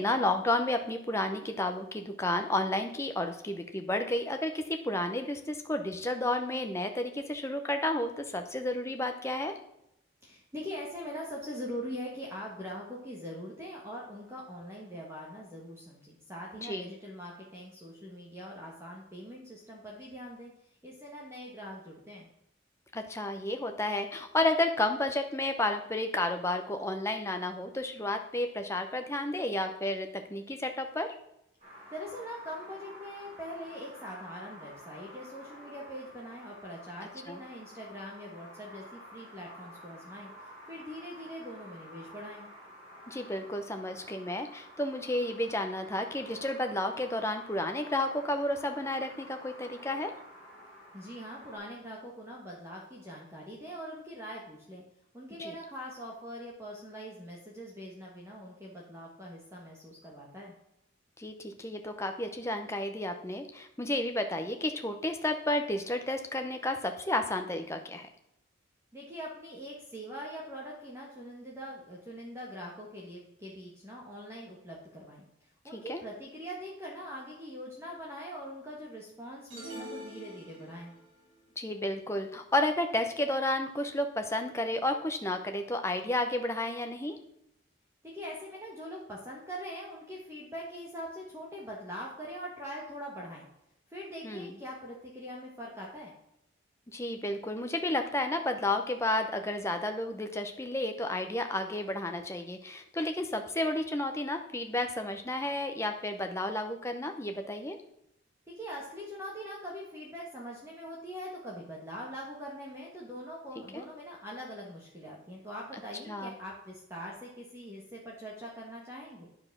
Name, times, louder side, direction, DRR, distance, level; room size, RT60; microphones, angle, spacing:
voice 1, 0.0-9.5 16.6-16.9 22.9-31.1 37.3-37.4 43.1-50.1 55.4-55.6 61.2-68.1 75.7-76.0 81.6-87.2 94.2-94.6 96.9-107.8 113.7-113.8 116.1-116.3, left 1 dB, 15° left, 5 dB, 0.7 m, -32 dB
voice 2, 10.2-20.5 20.8-22.3 31.9-40.3 40.7-42.5 50.9-54.8 55.1-60.5 68.9-75.2 75.6-80.9 88.0-93.4 93.9-96.1 108.5-119.3, equal, 15° right, -3 dB, 1.3 m, -42 dB
sound 1, 31.6-51.6, equal, 35° right, 4.0 m, -51 dB
sound 2, 79.5-81.0, equal, 75° right, 3.3 m, -44 dB
9.9 x 4.7 x 6.0 m, 0.81 s
head